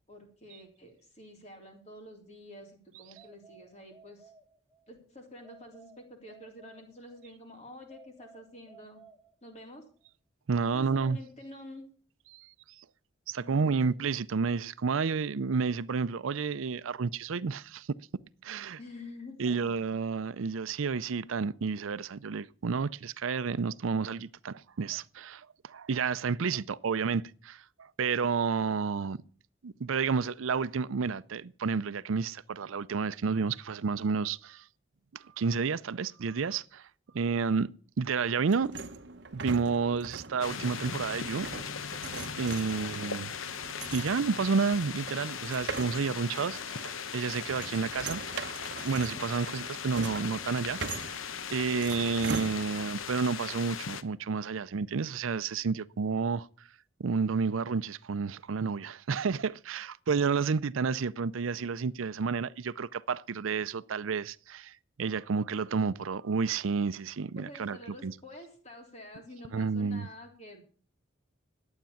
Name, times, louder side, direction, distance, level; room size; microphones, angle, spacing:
voice 1, 0.1-4.3 4.9-9.0 9.4-9.9 10.7-11.9 13.4-13.9 18.8-19.9 42.7-43.3 67.4-70.6, left 1 dB, 35° left, 3.4 m, -48 dB
sound 1, 3.1-4.9 5.4-7.3 7.9-9.8, right 5 dB, ahead, 1.2 m, -57 dB
voice 2, 10.5-11.2 12.3-12.5 13.3-17.9 18.4-18.8 19.4-29.2 29.6-34.6 35.1-36.9 37.1-37.7 38.0-38.7 39.3-41.5 42.4-43.3 43.9-48.5 48.8-51.0 51.5-56.5 57.0-67.8 68.0-68.1 69.5-70.1, right 5 dB, 90° right, 0.5 m, -30 dB
sound 2, 38.5-53.1, right 4 dB, 60° right, 1.0 m, -42 dB
sound 3, 40.4-54.0, left 7 dB, 90° left, 0.9 m, -39 dB
12.0 x 8.9 x 7.1 m
head